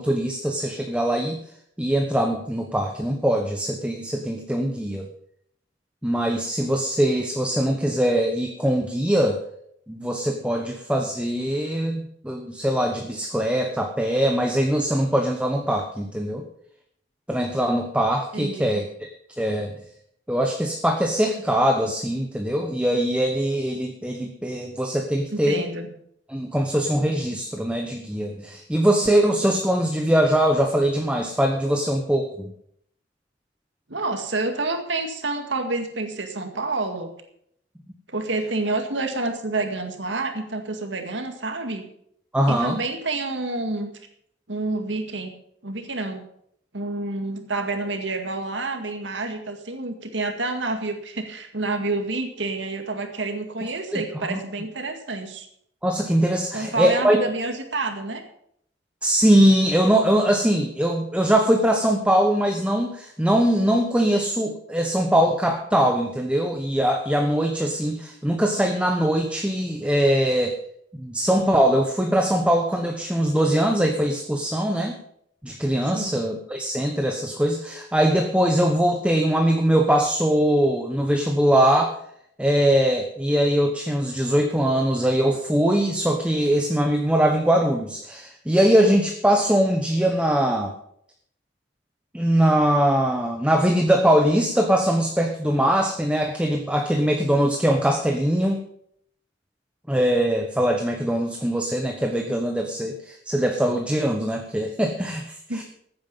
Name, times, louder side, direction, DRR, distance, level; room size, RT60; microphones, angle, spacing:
voice 1, 0.0-1.4 1.8-5.1 6.0-9.4 9.9-16.4 17.3-19.1 19.4-19.7 20.3-25.7 26.3-32.5 42.3-42.8 53.9-54.0 54.3-54.4 55.8-57.2 59.0-70.5 70.9-75.0 75.4-81.9 82.4-90.7 92.1-98.6 99.9-105.6, right 1 dB, 5° right, 3 dB, 1.1 m, -22 dB
voice 2, 18.3-18.8 25.3-25.9 33.9-37.1 38.1-41.9 42.5-43.9 44.5-45.3 45.6-46.2 46.7-55.5 56.5-58.2 75.8-76.2 105.5-105.6, right 2 dB, 80° right, 5 dB, 2.1 m, -28 dB
15.0 x 9.3 x 5.5 m, 0.70 s
head